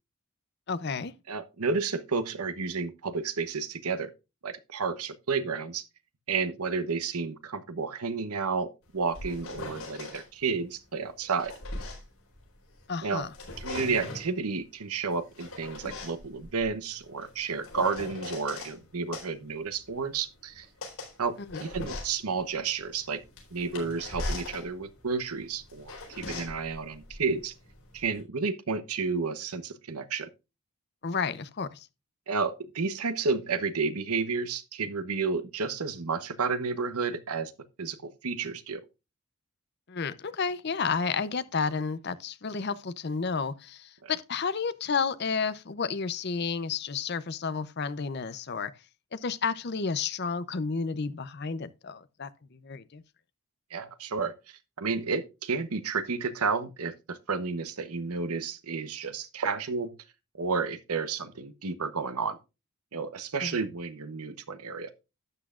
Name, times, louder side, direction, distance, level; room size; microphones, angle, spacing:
voice 1, 0.7-1.1 12.9-13.3 21.5-21.7 31.0-31.9 39.9-48.7 49.1-53.0 63.4-63.6, left 5 dB, 50° left, 0.6 m, -31 dB
voice 2, 1.3-4.1 4.4-5.8 6.3-11.5 13.0-13.3 13.6-20.7 21.2-23.2 23.5-27.5 27.9-30.3 32.3-37.5 37.8-38.8 44.0-44.1 53.7-59.9 60.4-62.4 62.9-64.9, right 4 dB, 85° right, 1.0 m, -31 dB
sound 1, 8.9-10.2 11.1-12.9 13.2-14.3 15.1-18.7 19.1-28.2, left 2 dB, 75° left, 4.2 m, -40 dB
12.0 x 8.2 x 2.4 m
head